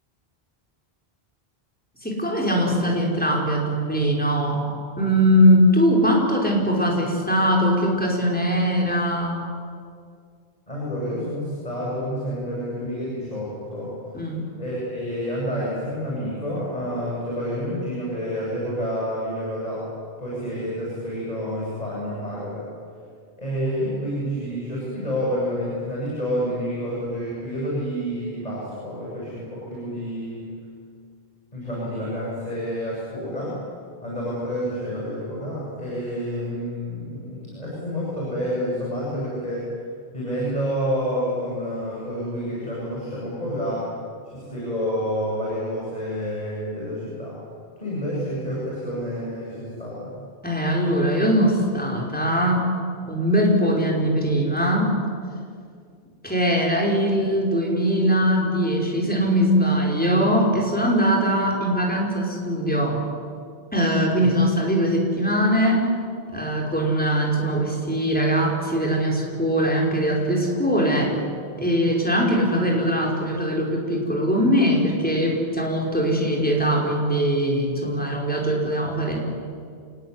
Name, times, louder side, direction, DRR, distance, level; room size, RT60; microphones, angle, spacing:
voice 1, 2.0-4.6 5.0-9.4 14.1-14.4 50.4-52.7 53.1-55.0 56.2-63.0 63.7-65.9 66.3-71.2 71.6-79.3, equal, 10° left, -1 dB, 5.3 m, -21 dB
voice 2, 10.7-13.9 14.6-19.9 20.2-22.7 23.4-30.5 31.5-33.6 34.0-39.7 40.1-43.9 44.3-47.4 47.8-50.1 64.2-64.3, equal, 40° left, -6 dB, 8.0 m, -29 dB
28.0 x 19.0 x 9.9 m, 2.2 s
omnidirectional pair, 1.0 m